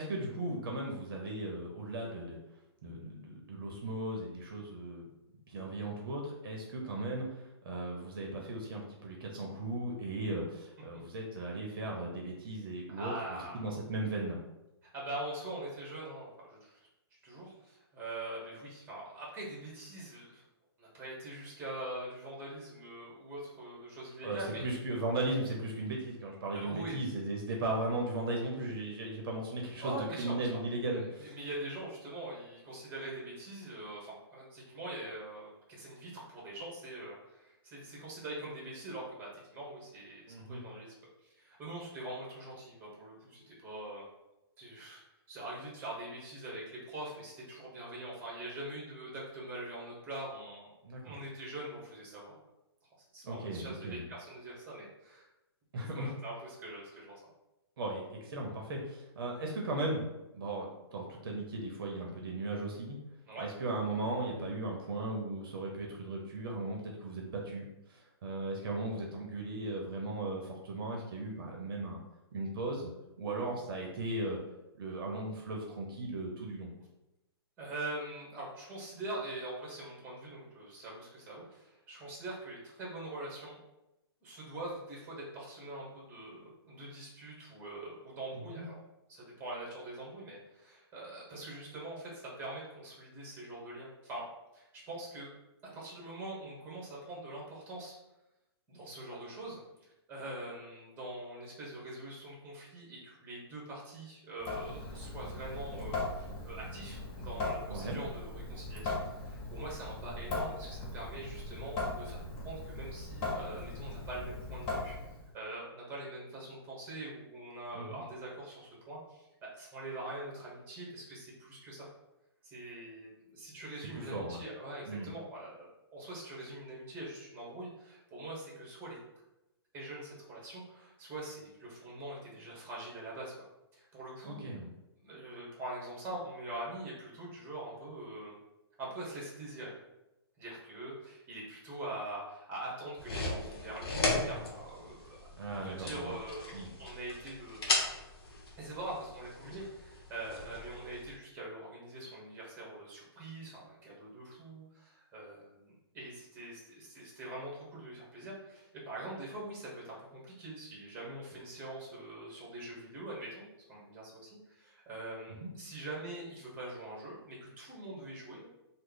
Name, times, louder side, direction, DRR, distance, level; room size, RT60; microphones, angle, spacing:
voice 1, 0.0-2.4 2.8-5.1 5.5-14.4 24.2-31.3 40.3-40.6 50.8-51.2 53.2-54.0 55.7-56.1 57.8-60.0 60.3-63.0 63.4-72.0 72.3-74.4 74.8-76.7 88.3-88.7 107.7-108.0 117.7-118.0 123.8-124.4 124.9-125.1 134.2-134.7 145.4-146.1 146.5-146.7 165.4-165.5, right 2 dB, 55° right, 0 dB, 0.7 m, -37 dB
voice 2, 12.9-13.7 14.9-16.8 17.1-20.4 20.8-24.7 26.5-27.0 29.8-30.5 30.9-40.9 41.2-44.0 44.6-45.0 45.3-50.7 51.0-52.3 53.1-55.3 55.9-57.2 63.3-63.5 77.6-83.6 84.2-88.8 89.1-94.3 94.5-95.3 95.6-97.9 98.7-121.8 122.4-129.0 129.7-133.5 133.7-134.4 135.0-138.3 138.8-139.7 140.4-145.3 145.6-147.7 148.6-168.5, right 1 dB, 15° right, -4 dB, 1.1 m, -43 dB
Water tap faucet / Sink (filling or washing) / Drip, 104.4-115.3, left 2 dB, 30° left, 0.8 m, -39 dB
sound 1, 143.0-151.1, left 2 dB, 65° left, 0.8 m, -37 dB
3.1 x 2.1 x 3.8 m, 0.95 s
hypercardioid pair, 150°, 14 cm